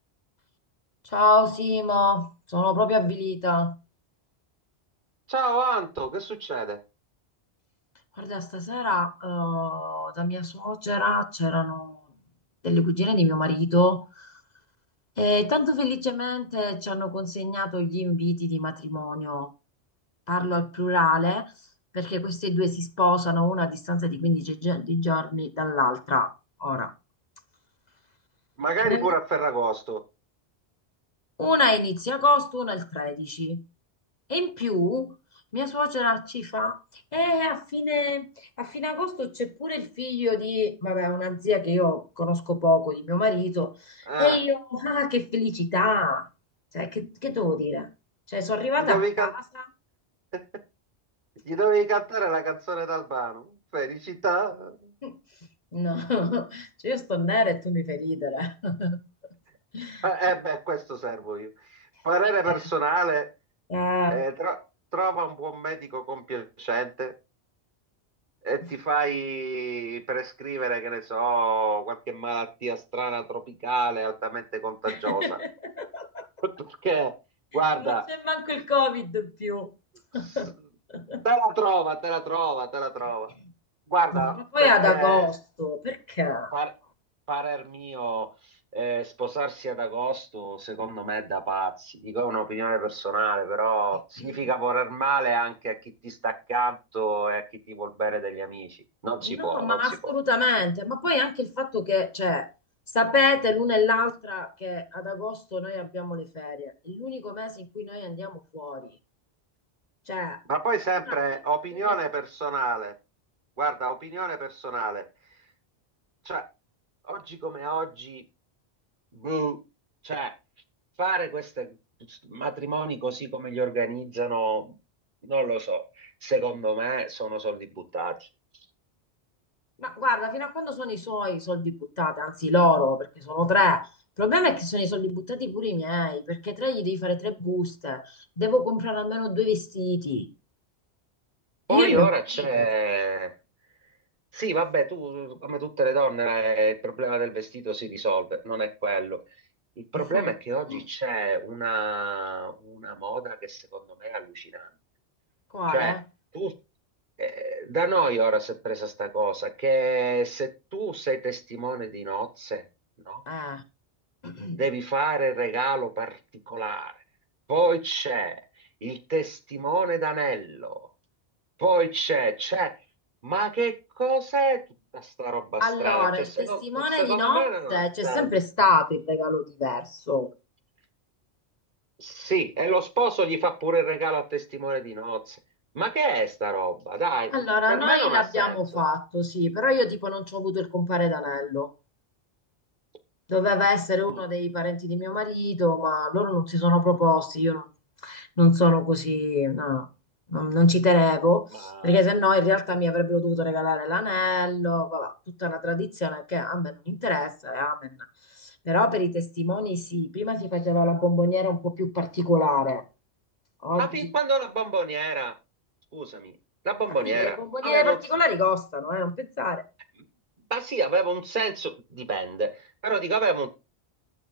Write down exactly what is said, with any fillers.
Ciao Simo, sono proprio avvilita. Ciao Anto, che succede? Guarda, stasera eh, da mia suocera c'erano delle cugine di mio marito e tanto felicemente ci hanno consegnato gli inviti di matrimonio. Parlo al plurale perché queste due si sposano una a distanza di quindici gi- di giorni dall'altra. Ora, Magari pure a Ferragosto. una inizia agosto, una il tredici. E in più mia suocera ci fa, e a fine, a fine agosto c'è pure il figlio di, vabbè, una zia che io conosco poco, di mio marito, e Eh, io, ah, che felicità! Cioè, che, che devo dire? Cioè, sono gli arrivata a dovevi, can- casa, gli dovevi cantare la canzone d'Albano. Felicità. no, cioè io sto nera e tu mi fai ridere. Eh, eh, beh, questo servo io. Parere personale, Eh, eh, tro- trova un buon medico compiacente e ti fai prescrivere, che ne so, qualche malattia strana tropicale altamente contagiosa. Perché, non guarda, c'è manco il Covid più. s- te la trova, te la trova, te la trova. Ma Guarda, poi ad perché agosto, perché? par- parer mio, eh, sposarsi ad agosto, secondo me è da pazzi. Dico, è un'opinione personale, però significa voler male anche a chi ti sta accanto e a chi ti vuol bene degli amici. Non si No, può, ma non si può. assolutamente. Ma poi anche il fatto che, cioè, sapete l'una e l'altra che ad agosto noi abbiamo le ferie, è l'unico mese in cui noi andiamo fuori. Cioè, Ma poi sempre opinione personale. Guarda, opinione personale. Cioè, oggi come oggi, boh, cioè, fare questi matrimoni così come li organizzano, non lo so, secondo me sono soldi buttati. ma guarda, fino a quando sono i suoi soldi buttati, anzi loro, perché sono tre. Il problema è che sono i soldi buttati pure i miei, perché tre gli devi fare tre buste, devo comprare almeno due vestiti. Io Poi gli ho ora capito. c'è... Sì, vabbè, tu come tutte le donne eh, il problema del vestito si risolve, non è quello. Il problema è che oggi c'è una, una moda che secondo me è allucinante. Cioè, Quale? tu, eh, da noi ora si è presa sta cosa, che se tu sei testimone di nozze, no? Eh. Devi fare il regalo particolare. Poi c'è il testimone d'anello. Poi c'è, c'è, ma che cos'è tutta sta roba strana? Allora, Cioè, il secondo, testimone di secondo me è nozze c'è sempre nonsense. stato il regalo diverso. Sì, e lo sposo gli fa pure il regalo al testimone di nozze. Ma che è sta roba? Dai, Allora, per me noi non ha l'abbiamo senso. fatto, sì, però io tipo non ci ho avuto il compare d'anello. Doveva essere uno dei parenti di mio marito, ma loro non si sono proposti, io non, non sono così, no, non, non ci tenevo, perché Ma se no in realtà mi avrebbero dovuto regalare l'anello, vabbè, tutta una tradizione che a me non interessa, e amen. Però per i testimoni sì, prima si faceva la bomboniera un po' più particolare, Ma fin oggi... quando la bomboniera, scusami, la Ma sì, le bomboniera bomboniere aveva un, particolari costano, eh, non pensare. ma sì, aveva un senso, dipende, però dico, aveva un,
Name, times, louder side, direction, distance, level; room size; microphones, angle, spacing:
voice 1, 1.1-3.7 8.2-12.0 12.6-14.3 15.2-19.5 20.3-21.5 21.9-26.3 26.6-26.9 28.8-29.1 31.4-33.6 34.3-35.1 35.5-36.8 37.1-38.3 38.6-46.3 46.7-47.9 48.3-49.3 55.0-55.2 55.7-59.0 59.7-60.0 62.5-62.6 63.7-64.2 74.9-76.3 78.2-79.7 80.1-80.5 80.9-81.2 84.1-86.5 94.3-94.4 99.2-102.5 102.9-108.9 110.1-110.4 111.1-111.2 129.8-133.9 134.2-140.3 141.7-142.6 149.9-150.3 150.7-150.8 155.5-156.0 163.3-163.6 164.2-164.6 175.6-177.4 177.7-180.3 182.2-182.3 187.3-191.7 193.3-197.7 198.0-199.9 200.3-205.1 205.4-207.9 208.4-212.8 213.6-214.1 217.0-219.6, left 2 dB, 40° left, 1.0 m, -25 dB
voice 2, 5.3-6.8 28.6-30.0 44.1-44.4 48.8-49.3 50.3-50.4 51.4-54.9 60.0-61.5 62.0-63.3 64.1-64.6 64.9-67.1 68.4-75.4 76.4-77.1 77.5-78.1 80.2-80.4 81.2-83.3 83.9-85.3 86.5-86.7 87.3-88.3 88.7-95.8 96.0-98.8 99.0-100.1 110.5-112.9 113.6-115.0 116.2-116.5 117.1-118.2 119.1-119.6 120.0-120.3 121.0-121.7 122.1-124.7 125.2-128.3 141.7-143.3 144.3-149.2 149.8-153.6 154.0-154.7 155.7-156.0 156.3-156.5 157.2-162.6 163.1-163.2 164.5-166.2 166.5-166.9 167.5-168.4 168.8-170.9 171.6-172.7 173.2-174.6 174.9-178.3 182.0-185.4 185.7-187.3 187.7-188.6 194.1-194.2 201.6-202.0 213.8-215.3 215.9-216.3 216.6-217.4 217.6-218.0 220.5-222.5 222.8-223.5, right 3 dB, 50° right, 1.4 m, -27 dB
11.5 x 8.2 x 3.9 m
omnidirectional pair, 1.1 m